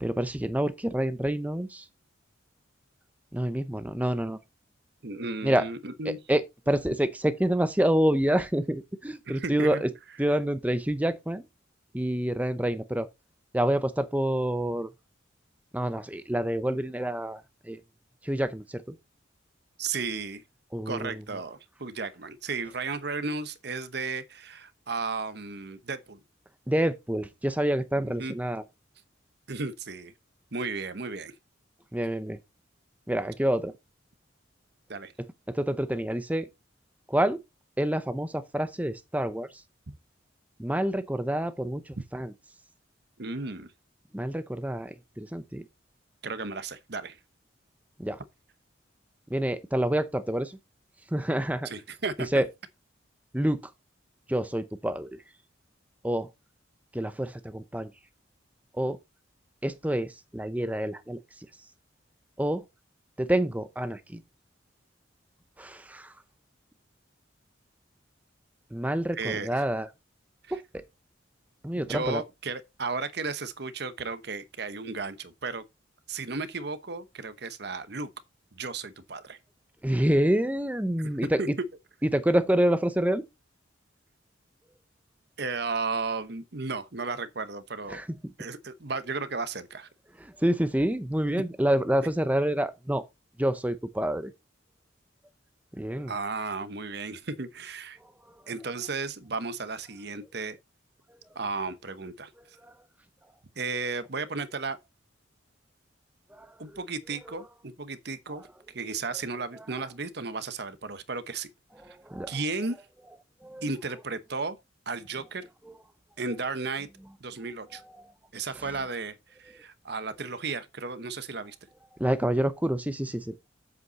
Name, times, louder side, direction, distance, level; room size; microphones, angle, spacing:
voice 1, 0.0-1.9 3.3-4.4 5.4-5.7 6.0-9.9 10.2-11.4 11.9-13.1 13.5-14.9 15.7-17.8 18.2-18.9 20.7-21.2 26.7-28.6 31.9-32.4 33.1-33.7 35.5-36.5 37.1-37.4 37.8-39.6 40.6-42.3 44.1-45.6 48.0-48.2 49.3-50.6 51.1-51.7 52.3-52.5 53.3-53.6 54.3-55.2 56.0-56.3 56.9-57.9 58.7-59.0 59.6-61.5 62.4-62.6 63.2-64.2 65.6-66.1 68.7-69.9 70.5-70.8 71.6-72.2 79.8-81.4 82.0-83.2 87.9-88.3 90.2-93.0 93.4-94.3 95.7-96.1 102.6-102.7 106.3-106.5 109.5-109.7 111.8-112.4 113.4-113.6 115.7-115.8 117.7-118.1 118.6-118.7 122.0-123.4, right 1 dB, 10° right, 0.6 m, -27 dB
voice 2, 5.0-6.2 9.2-9.8 19.8-20.4 20.9-26.2 28.0-28.3 29.5-30.1 30.5-31.3 34.9-35.1 39.9-40.0 43.2-43.7 46.2-47.2 51.6-52.4 69.1-69.6 70.5-70.6 71.7-75.6 76.1-78.1 78.5-79.4 81.4-81.5 85.4-88.0 88.4-89.9 96.1-98.0 98.5-100.6 101.3-102.3 103.6-104.8 106.6-108.5 108.7-111.5 111.9-112.0 112.3-112.8 113.6-114.6 114.9-115.4 116.2-116.9 117.2-117.8 118.3-121.6, right 4 dB, 55° right, 1.0 m, -34 dB
8.2 x 7.9 x 4.1 m
head